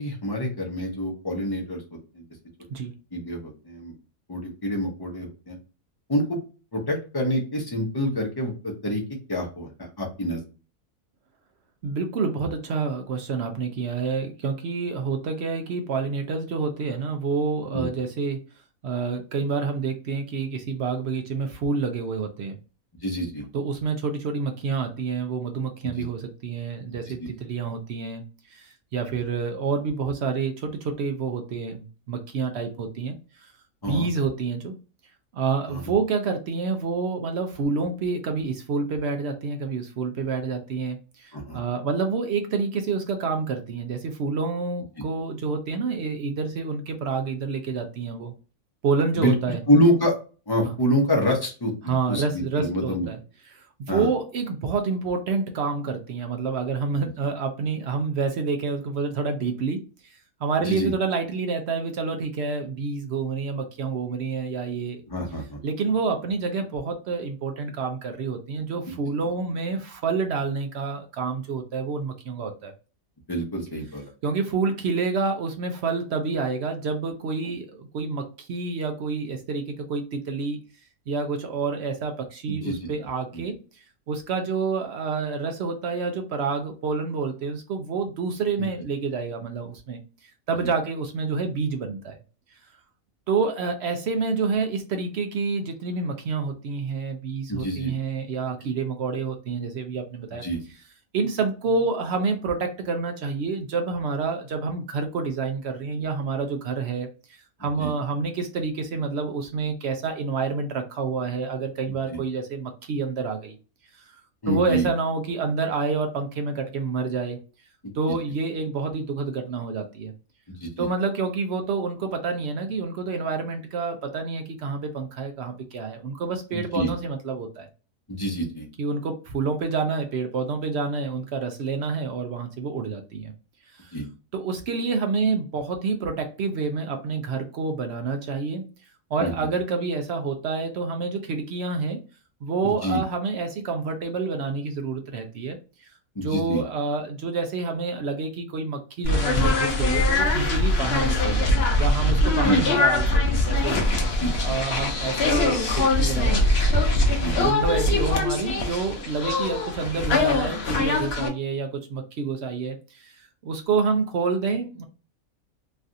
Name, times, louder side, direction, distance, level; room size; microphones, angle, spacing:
voice 1, 0.0-1.8 2.1-2.2 3.1-3.9 4.3-5.6 6.1-6.4 6.7-9.0 9.3-10.4 17.7-17.9 23.0-23.4 25.8-26.1 27.2-27.3 33.8-34.1 35.7-35.9 41.3-41.6 49.1-49.3 49.7-50.1 50.5-53.1 53.9-54.1 60.6-60.9 65.1-65.6 68.9-69.0 73.3-74.0 82.5-82.9 83.3-83.4 88.6-88.7 90.6-90.7 97.5-97.9 100.4-100.6 107.6-107.9 111.9-112.2 114.4-114.9 117.8-118.1 120.5-120.9 126.5-126.9 128.1-128.7 133.9-134.1 139.2-139.3 142.6-143.0 146.1-146.6 152.4-152.8 153.9-154.6 157.2-157.5, equal, 25° left, 0.6 m, -26 dB
voice 2, 11.8-18.4 18.8-22.6 23.5-28.2 28.5-33.2 33.4-33.5 33.8-34.7 35.3-48.3 48.8-49.6 50.6-50.7 51.8-53.2 53.5-65.0 65.6-72.7 74.2-80.6 81.1-83.6 84.1-92.2 93.3-100.4 101.1-113.6 114.1-114.2 114.5-117.4 117.9-120.1 120.8-127.7 128.8-133.3 133.7-133.9 134.3-138.6 139.1-142.0 142.4-145.9 146.2-154.1 154.4-156.4 157.4-164.8, right 4 dB, 65° right, 0.7 m, -28 dB
sound 1, 149.0-161.3, left 2 dB, 55° left, 0.8 m, -22 dB
3.2 x 2.4 x 2.6 m
omnidirectional pair, 1.5 m